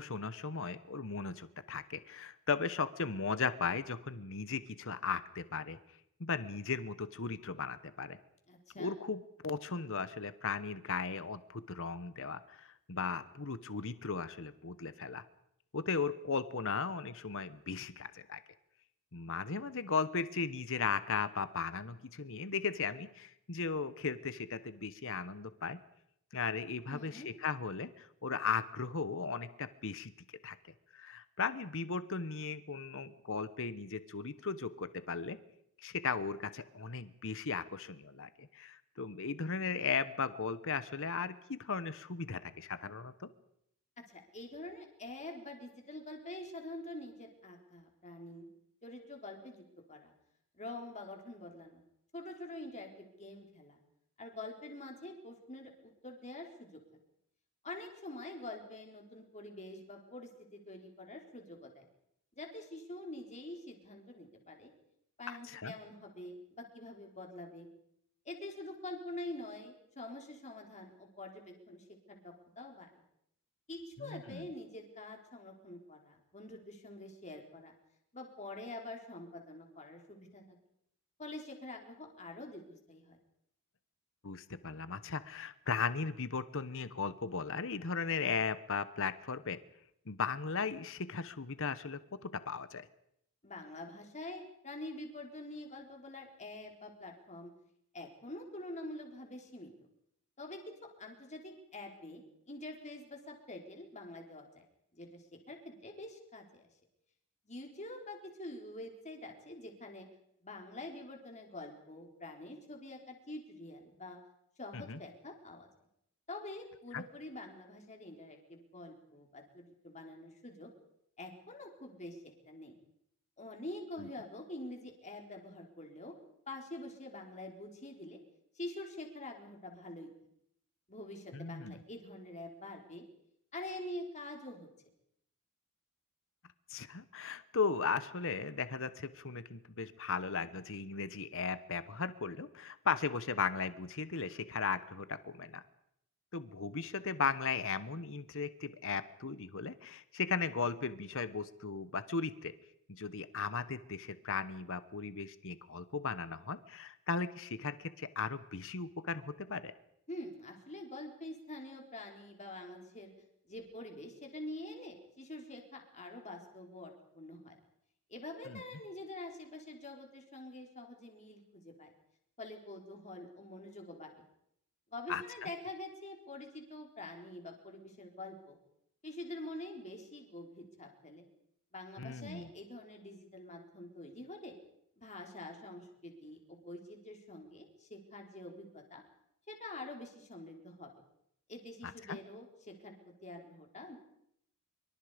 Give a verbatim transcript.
শোনার সময় ওর মনোযোগটা থাকে। তবে সবচেয়ে মজা পায় যখন নিজে কিছু আঁকতে পারে বা নিজের মতো চরিত্র বানাতে পারে। আচ্ছা। ওর খুব পছন্দ আসলে প্রাণীর গায়ে অদ্ভুত রং দেওয়া বা পুরো চরিত্র আসলে বদলে ফেলা। ওতে ওর কল্পনা অনেক সময় বেশি কাজে লাগে। মাঝে, মাঝে গল্পের চেয়ে নিজের আঁকা বা বানানো কিছু নিয়ে দেখেছি আমি যে ও খেলতে সেটাতে বেশি আনন্দ পায়। আর এভাবে হুম। শেখা হলে ওর আগ্রহ অনেকটা বেশি টিকে থাকে। প্রাণীর বিবর্তন নিয়ে কোনো গল্পে নিজের চরিত্র যোগ করতে পারলে সেটা ওর কাছে অনেক বেশি আকর্ষণীয় লাগে। তো এই ধরনের অ্যাপ বা গল্পে আসলে আর কি ধরনের সুবিধা থাকে সাধারণত? আচ্ছা, এই ধরনের অ্যাপ বা ডিজিটাল গল্পে সাধারণত নিজের আঁকা প্রাণী চরিত্র গল্পে যুক্ত করা, রং বা গঠন বদলানো, ছোট ছোট ইন্টারেক্টিভ গেম খেলা আর গল্পের মাঝে প্রশ্নের উত্তর দেওয়ার সুযোগ থাকে। অনেক সময় গল্পে নতুন পরিবেশ বা পরিস্থিতি তৈরি করার সুযোগও দেয়, যাতে শিশু নিজেই সিদ্ধান্ত নিতে পারে প্রাণীটি আচ্ছা। কেমন হবে বা কিভাবে বদলাবে। এতে শুধু কল্পনাই নয়, সমস্যা সমাধান ও পর্যবেক্ষণ শেখার দক্ষতাও বাড়ে। কিছু অ্যাপে হুম। নিজের কাজ সংরক্ষণ করা, বন্ধুদের সঙ্গে শেয়ার করা বা পরে আবার সম্পাদনা করার সুবিধা থাকে। ফলে শেখার আগ্রহ আরও দীর্ঘস্থায়ী হয়। বুঝতে পারলাম। আচ্ছা, প্রাণীর বিবর্তন নিয়ে গল্প বলার এই ধরনের অ্যাপ বা প্ল্যাটফর্মে বাংলায় শেখার সুবিধা আসলে কতটা পাওয়া যায়? বাংলা ভাষায় প্রাণীর বিবর্তন নিয়ে গল্প বলার অ্যাপ বা প্ল্যাটফর্ম এখনও তুলনামূলকভাবে সীমিত। তবে কিছু আন্তর্জাতিক অ্যাপে ইন্টারফেস বা সাবটাইটেল বাংলায় দেওয়া যায়, যেটা শেখার ক্ষেত্রে বেশ কাজে আসে। ইউটিউব বা কিছু ওয়েবসাইট আছে যেখানে বাংলায় বিবর্তনের গল্প, প্রাণীর ছবি আঁকার টিউটোরিয়াল বা হুম, সহজ হুম। ব্যাখ্যা পাওয়া যায়। তবে আচ্ছা। পুরোপুরি বাংলা ভাষার ইন্টারেক্টিভ গল্প বা চরিত্র বানানোর সুযোগ এখনো খুব বেশি একটা নেই। অনেক হুম। অভিভাবক ইংরেজি অ্যাপ ব্যবহার করলেও পাশে বসে বাংলায় বুঝিয়ে দিলে শিশুর শেখার আগ্রহটা ভালোই থাকে। ভবিষ্যতে হুম। বাংলায় এই ধরনের অ্যাপ বাড়বে, আর এ নিয়ে কাজও হচ্ছে। আচ্ছা। তো আসলে দেখা যাচ্ছে শুনে কিন্তু বেশ ভালো লাগলো যে ইংরেজি অ্যাপ ব্যবহার করলেও পাশে বসে বাংলায় বুঝিয়ে দিলে শেখার আগ্রহটা কমে না। তো ভবিষ্যতে বাংলায় এমন ইন্টারেক্টিভ অ্যাপ তৈরি হলে সেখানে গল্পের বিষয়বস্তু বা চরিত্রে যদি আমাদের দেশের প্রাণী বা পরিবেশ নিয়ে গল্প বানানো হয় তাহলে কি শেখার ক্ষেত্রে আরো বেশি উপকার হতে পারে? হুম, আসলে গল্পে স্থানীয় প্রাণী বা বাংলাদেশের যে পরিবেশ সেটা নিয়ে এলে শিশুর শেখা আরো বাস্তব ও অর্থপূর্ণ হয়। এভাবে হুম, তারা হুম। নিজেদের আশেপাশের জগতের সঙ্গে সহজে মিল খুঁজে পায়। ফলে কৌতূহল ও মনোযোগও বাড়ে। গবেষণায় আচ্ছা। দেখা গেছে পরিচিত প্রাণী বা পরিবেশের গল্প শিশুদের মনে বেশি গভীর ছাপ ফেলে। বাংলা হুম। ভাষায় এই ধরনের ডিজিটাল মাধ্যম তৈরি হলে ভাষা, সংস্কৃতি ও বৈচিত্র্যের সঙ্গে শেখার যে অভিজ্ঞতা সেটা আরো বেশি সমৃদ্ধ হবে। এতে আচ্ছা। শিশুদেরও শেখার প্রতি আগ্রহটা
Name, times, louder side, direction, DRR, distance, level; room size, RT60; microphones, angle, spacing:
voice 1, 0.0-5.8 6.2-8.2 8.8-15.2 15.7-18.4 19.1-25.8 26.3-30.1 30.4-30.6 30.9-35.4 35.8-43.3 65.5-65.7 74.0-74.4 84.2-89.6 90.1-92.9 114.7-115.0 116.9-117.0 124.0-124.1 131.3-131.7 136.7-145.6 146.3-152.5 152.9-159.7 168.5-168.6 175.1-175.5 182.0-182.5 192.1-192.2, left 5 dB, 60° left, 14 dB, 1.1 m, -37 dB
voice 2, 8.5-8.9 26.9-27.3 44.1-48.5 48.8-50.1 50.6-51.8 52.1-53.8 54.2-56.8 57.6-61.9 62.3-64.7 65.2-67.7 68.2-72.9 73.7-77.7 78.1-80.6 81.2-83.2 93.4-97.5 97.9-99.7 100.4-104.7 104.9-106.7 107.5-110.1 110.4-114.2 114.6-115.7 116.3-120.7 121.2-122.8 123.4-126.1 126.5-128.2 128.5-130.1 130.9-133.0 133.5-134.7 160.1-163.1 163.4-167.5 168.1-171.9 172.4-174.1 174.9-178.6 179.0-181.2 181.7-184.5 185.0-189.0 189.5-190.9 191.5-194.0, left 1 dB, 30° left, 2 dB, 4.4 m, -46 dB
25.5 x 24.0 x 5.2 m, 0.73 s
head